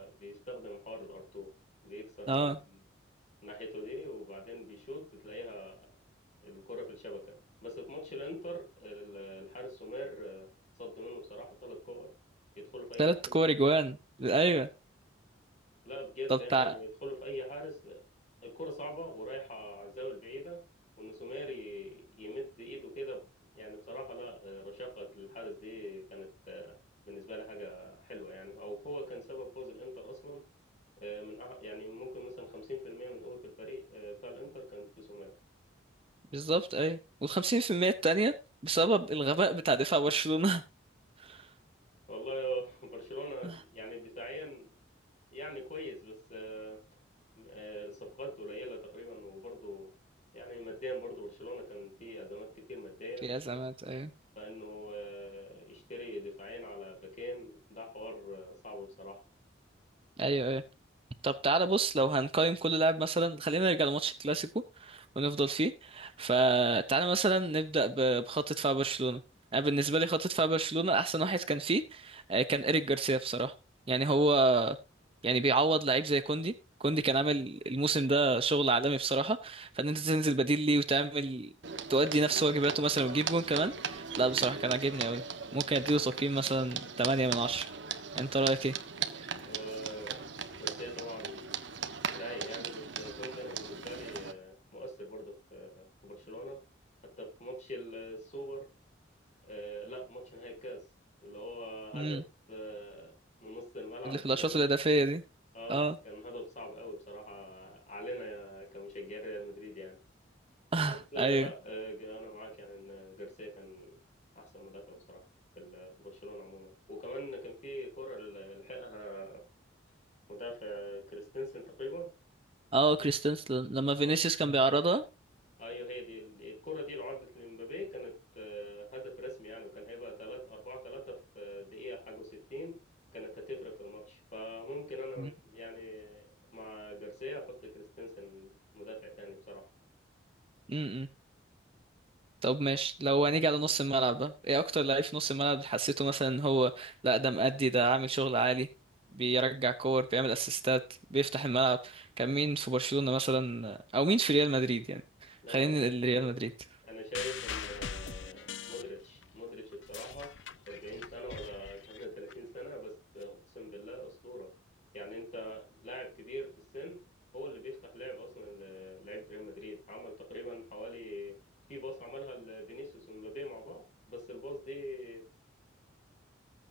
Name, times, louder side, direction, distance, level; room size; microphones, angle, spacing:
voice 1, 0.0-1.5 1.8-2.8 3.4-5.9 6.4-7.2 7.6-10.5 10.8-12.1 12.6-13.2 15.9-18.0 18.4-20.6 21.0-23.2 23.5-26.8 27.1-30.4 31.0-35.3 42.1-44.7 45.3-46.8 47.4-49.9 50.3-53.2 54.4-59.2 89.4-90.2 90.6-91.6 92.1-96.6 97.2-98.6 99.5-100.8 101.2-102.2 102.5-103.1 103.4-104.6 105.5-110.0 110.8-113.9 114.4-115.2 115.6-119.4 120.3-122.1 124.0-124.2 125.6-132.7 133.1-136.3 136.5-139.6 155.4-155.8 156.9-158.4 158.7-160.3 160.7-164.5 164.9-166.5 166.7-167.0 167.3-171.3 171.7-175.2, equal, 35° left, 7.1 m, -43 dB
voice 2, 2.3-2.6 13.0-14.7 16.3-16.8 36.3-38.3 38.6-40.6 41.2-41.4 43.4-43.5 53.2-54.1 60.2-60.6 61.2-64.5 64.8-69.2 69.5-73.5 73.9-74.8 75.2-76.5 76.8-81.5 81.9-85.2 85.5-87.7 88.2-88.7 89.2-89.3 101.9-102.2 104.1-105.2 105.7-106.0 110.7-111.5 122.7-125.0 140.7-141.1 142.4-148.7 149.1-150.8 151.1-156.5, right 2 dB, 30° right, 0.7 m, -29 dB
sound 1, 81.6-94.3, right 6 dB, 70° right, 1.5 m, -39 dB
sound 2, 157.1-159.4 159.7-162.3 163.2-163.3, left 7 dB, 75° left, 0.6 m, -42 dB
19.5 x 8.9 x 2.8 m
head